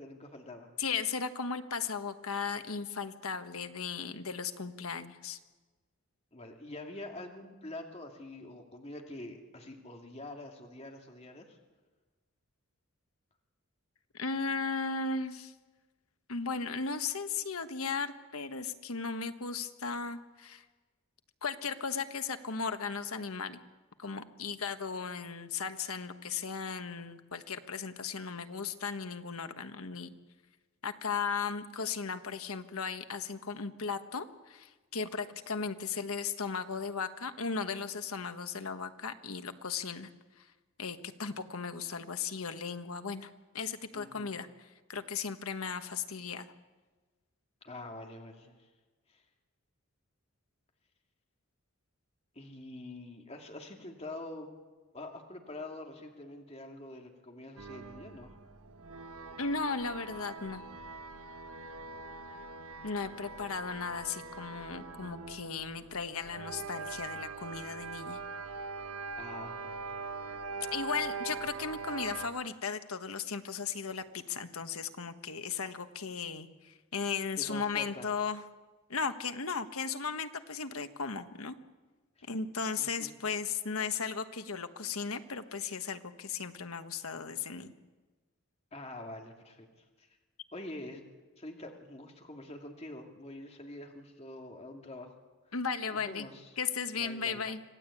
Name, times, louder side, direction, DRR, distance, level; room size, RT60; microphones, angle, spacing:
voice 1, 0.0-0.7 6.3-11.6 43.9-44.3 47.6-48.7 49.1-49.2 52.3-54.5 54.9-58.4 69.2-70.1 77.4-78.1 82.2-82.3 82.8-83.2 88.7-89.7 90.0-90.1 90.5-91.0 91.4-95.2 95.4-95.5 95.9-96.5 96.9-97.5, left 2 dB, 30° left, 3 dB, 2.4 m, -46 dB
voice 2, 0.8-5.4 14.2-15.5 16.3-20.6 21.4-23.6 24.0-30.2 30.8-40.1 40.8-44.5 44.9-46.5 59.4-60.6 62.8-68.2 70.7-78.4 78.9-81.5 82.3-87.7 95.5-96.3 96.6-97.6, left 5 dB, 80° left, 9 dB, 1.4 m, -36 dB
sound 1, 57.6-72.3, right 4 dB, 85° right, 1.3 m, -42 dB
26.0 x 16.5 x 8.5 m, 1.3 s
head